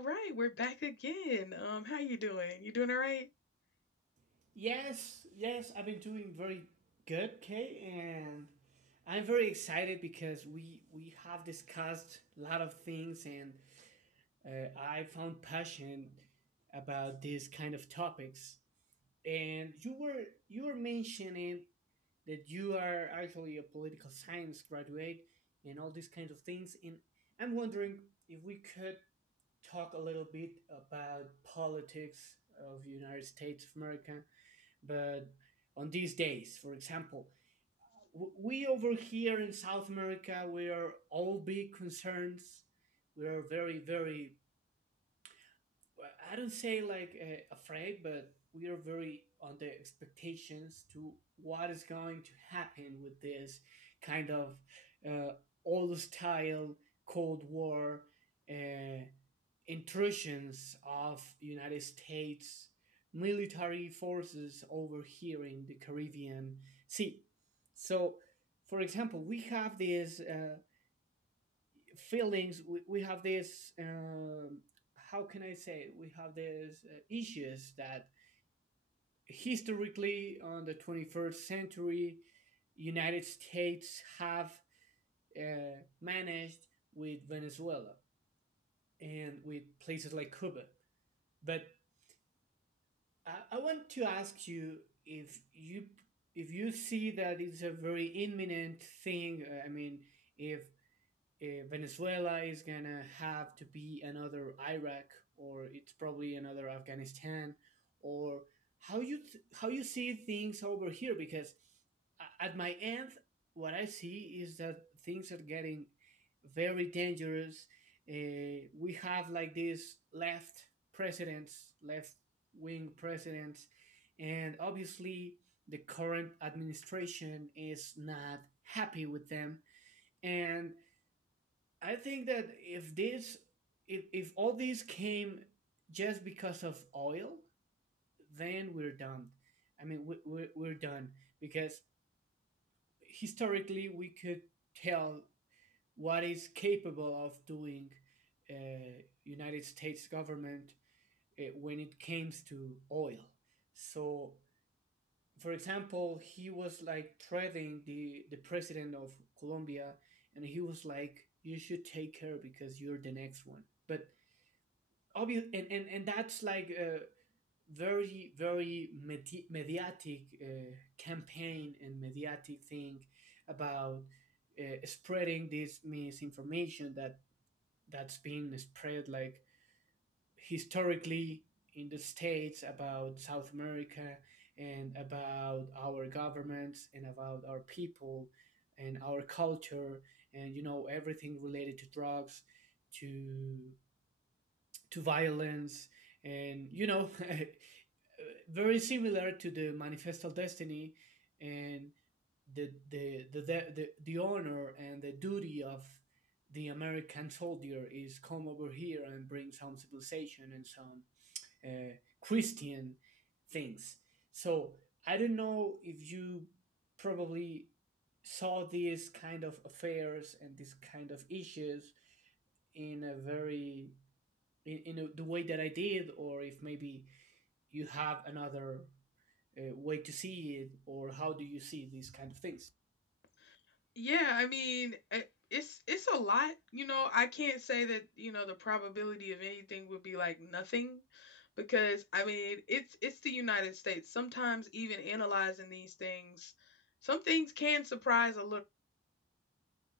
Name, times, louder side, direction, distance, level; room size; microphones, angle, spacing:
voice 1, 0.0-3.3 234.0-235.2 235.5-246.5 247.0-248.6, left 4 dB, 70° left, 0.7 m, -35 dB
voice 2, 4.6-6.7 7.1-8.5 9.1-14.0 14.4-16.2 16.7-18.6 19.2-21.6 22.3-25.3 25.6-27.0 27.4-29.0 29.6-35.4 35.8-37.3 37.8-42.6 43.2-44.3 45.2-45.5 46.0-56.8 57.1-58.1 58.5-59.2 59.7-62.7 63.1-67.2 67.8-68.3 68.7-70.6 71.9-74.6 75.0-78.1 79.3-82.2 82.8-84.6 85.3-86.6 87.0-88.0 89.0-90.7 91.4-91.7 93.3-96.0 96.4-100.1 100.4-100.7 101.4-107.5 108.0-108.5 108.8-111.5 112.2-113.2 113.6-115.8 116.4-117.7 118.1-120.7 120.9-122.1 122.5-125.3 125.7-130.8 131.8-133.4 133.9-135.5 135.9-137.4 138.3-139.3 139.8-141.8 143.0-144.5 144.7-145.2 146.0-148.0 148.5-150.7 151.4-153.3 153.8-154.4 155.4-160.0 160.3-164.1 165.1-167.1 167.7-174.2 174.6-177.2 177.9-179.4 180.4-181.4 181.7-188.3 188.8-190.1 190.3-192.6 192.9-193.8 194.9-197.8 198.2-201.1 201.4-201.9 202.5-206.0 206.5-211.0 211.3-213.1 213.5-213.9 214.3-216.5 217.0-217.7 218.2-221.9 222.7-224.0 224.7-227.3 227.7-228.9 229.6-232.7, right 3 dB, 40° right, 0.5 m, -41 dB
3.8 x 2.2 x 2.3 m
head